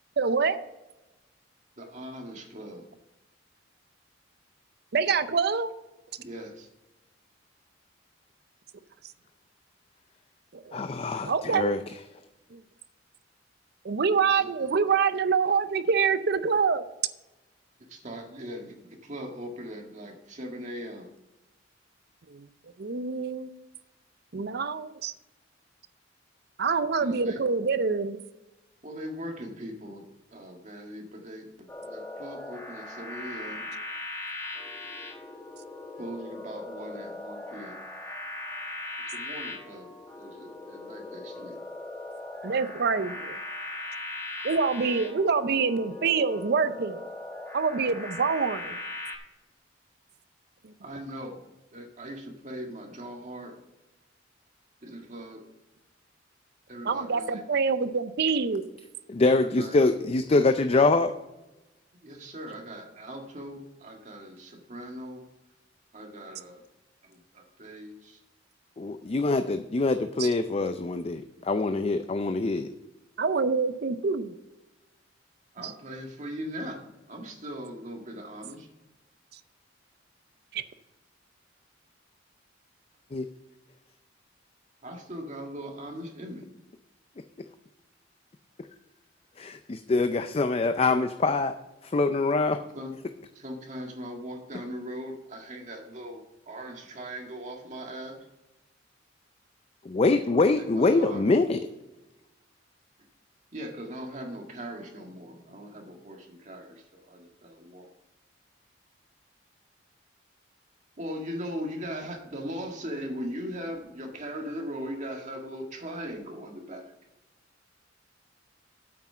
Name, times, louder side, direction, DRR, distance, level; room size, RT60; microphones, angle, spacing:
voice 1, 0.2-0.6 4.9-5.7 10.5-10.8 11.1-11.7 12.5-12.6 13.8-16.8 22.3-22.5 22.8-23.5 24.3-25.1 26.6-28.2 42.4-43.4 44.4-47.1 47.5-48.8 50.6-50.7 56.8-58.6 70.2-70.3 73.2-74.3 80.5-80.6, right 5 dB, 55° right, 13 dB, 0.6 m, -26 dB
voice 2, 1.8-2.9 6.2-6.7 14.3-14.7 17.9-21.1 27.0-27.4 28.8-33.7 36.0-37.8 39.1-39.9 40.2-41.6 50.8-53.6 54.8-55.5 56.7-57.4 59.3-59.8 62.0-65.2 65.9-66.7 67.0-68.2 75.5-78.7 84.8-86.5 92.7-92.9 93.4-98.3 100.6-101.2 103.5-107.9 111.0-116.9, equal, 40° right, 2 dB, 1.7 m, -40 dB
voice 3, 10.7-11.8 59.1-61.1 68.8-72.7 83.1-83.3 89.4-91.6 91.8-92.6 99.8-101.6, left 3 dB, 30° left, 9 dB, 0.4 m, -24 dB
sound 1, 31.7-49.2, left 2 dB, 15° left, 1.4 m, -39 dB
8.5 x 6.1 x 6.8 m, 1.0 s
head